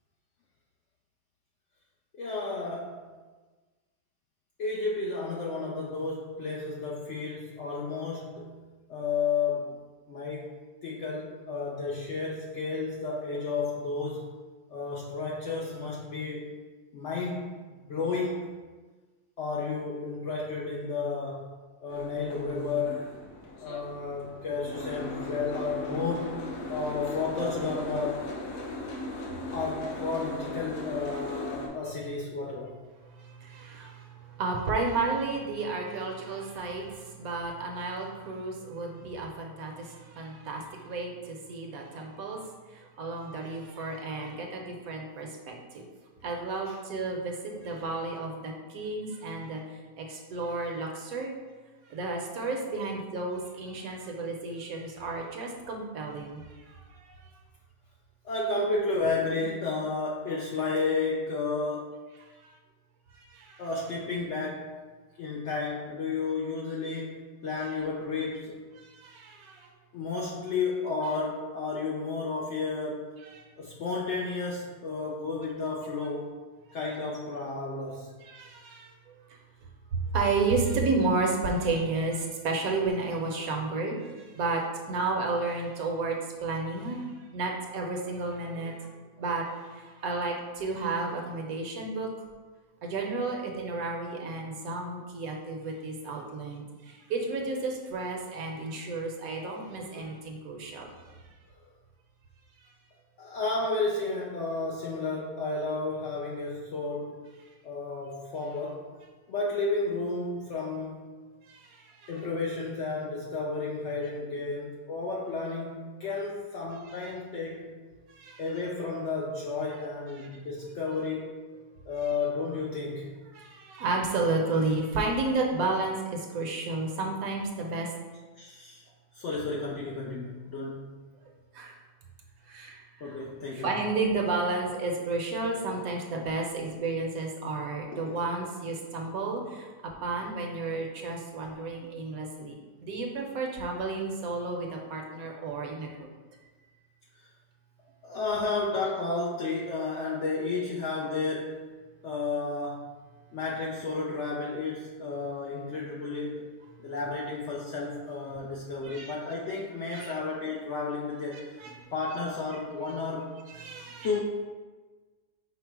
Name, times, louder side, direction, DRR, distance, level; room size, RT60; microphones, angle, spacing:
voice 1, 2.1-3.1 4.6-8.6 8.9-9.8 10.1-14.4 14.7-16.6 16.9-17.6 17.9-18.6 19.4-21.5 21.8-23.1 23.6-26.4 26.7-28.3 29.5-32.8 46.6-46.8 58.2-62.0 63.6-64.8 65.2-68.6 69.9-73.1 73.6-76.4 76.7-78.1 99.8-100.1 103.2-107.3 107.6-108.9 109.3-111.1 112.1-117.7 118.4-121.4 121.9-123.1 128.4-128.8 129.1-131.0 133.0-133.7 137.9-138.2 148.0-151.7 152.0-153.0 153.3-156.5 156.8-161.5 161.9-163.4 164.0-164.2, left 4 dB, 70° left, -3 dB, 0.7 m, -32 dB
Boat Water vehicle, 21.9-31.7, left 2 dB, 85° left, 1.3 m, -38 dB
voice 2, 33.3-34.0 34.4-42.4 43.0-45.9 46.2-47.3 47.6-49.6 50.0-51.3 51.9-56.4 56.9-57.1 63.3-63.6 68.9-69.6 73.3-73.4 78.2-78.9 80.1-84.0 84.3-84.6 84.9-87.0 87.3-88.9 89.2-89.4 90.0-92.1 92.8-96.6 97.1-100.9 118.1-118.4 120.2-120.3 123.3-127.9 131.5-131.8 132.5-132.8 133.1-133.2 133.5-139.7 140.0-146.1 158.8-159.1 159.9-160.1 161.6-161.7 163.5-164.1, right 3 dB, 70° right, 1 dB, 1.0 m, -32 dB
5.0 x 2.0 x 4.5 m, 1.3 s
omnidirectional pair, 1.7 m